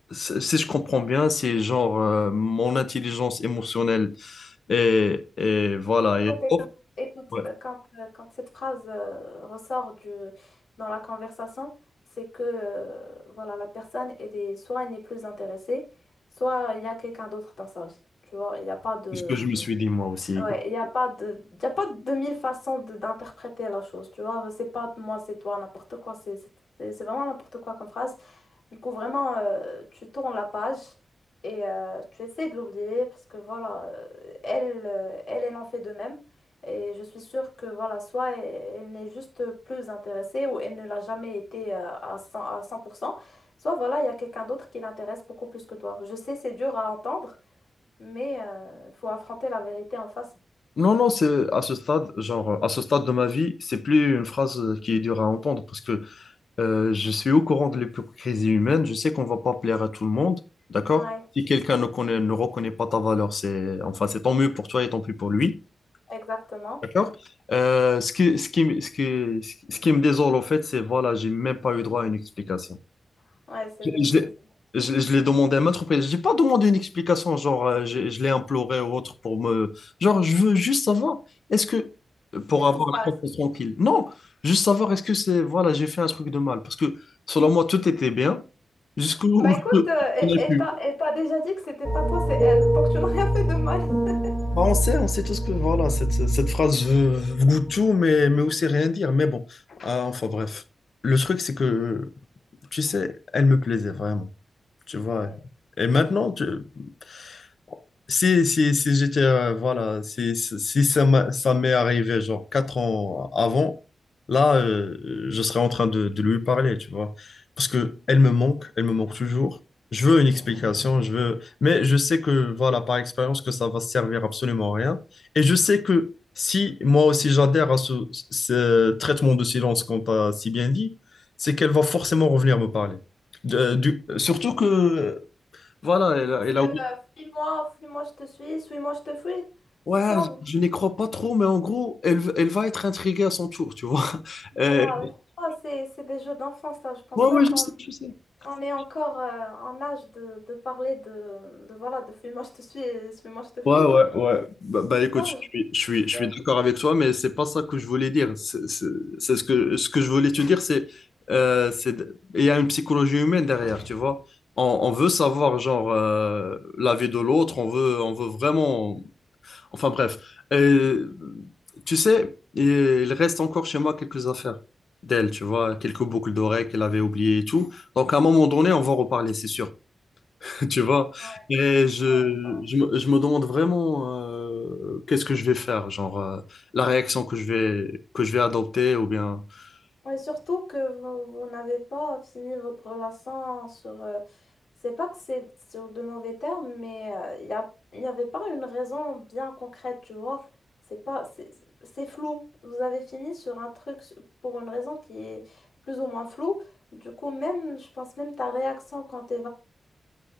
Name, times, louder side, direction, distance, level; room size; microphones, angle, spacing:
voice 1, 0.1-6.6 7.3-7.5 19.1-20.4 50.8-56.3 56.6-60.4 60.7-61.1 61.4-65.6 66.9-67.1 67.5-72.8 73.8-74.3 74.7-81.2 81.5-81.9 82.3-83.0 83.4-84.1 84.4-87.0 87.3-88.4 89.0-89.8 90.2-90.6 94.5-100.6 101.0-102.1 102.7-104.3 104.9-105.3 105.8-107.8 108.1-113.8 114.3-119.6 119.9-125.0 125.3-126.1 126.4-130.9 131.4-133.0 133.4-135.2 135.8-136.7 139.9-145.1 147.2-148.1 153.6-164.2 164.6-169.1 169.4-171.5 171.9-174.6 175.0-179.7 180.4-189.7, left 4 dB, 60° left, 0.7 m, -23 dB
voice 2, 7.0-8.1 8.5-11.7 12.2-15.8 16.4-17.9 18.3-19.4 20.3-26.4 26.8-27.3 27.6-28.4 28.8-30.9 31.4-33.1 33.3-36.2 36.6-47.3 48.0-50.2 60.9-61.2 66.1-66.8 73.5-74.0 82.9-83.1 89.1-94.1 105.0-105.4 136.5-139.4 140.1-140.4 144.7-145.1 145.4-147.7 148.4-153.8 155.1-155.4 156.1-156.3 181.2-181.4 182.1-182.6 190.0-194.2 194.8-197.6 197.9-200.4 201.0-201.2 202.0-204.1 204.4-206.6 206.9-209.5, left 2 dB, 80° left, 3.3 m, -32 dB
sound 1, 91.8-97.8 98.1-98.3, right 1 dB, 5° right, 0.9 m, -24 dB
16.0 x 6.6 x 2.6 m
wide cardioid pair, 130°, 0 cm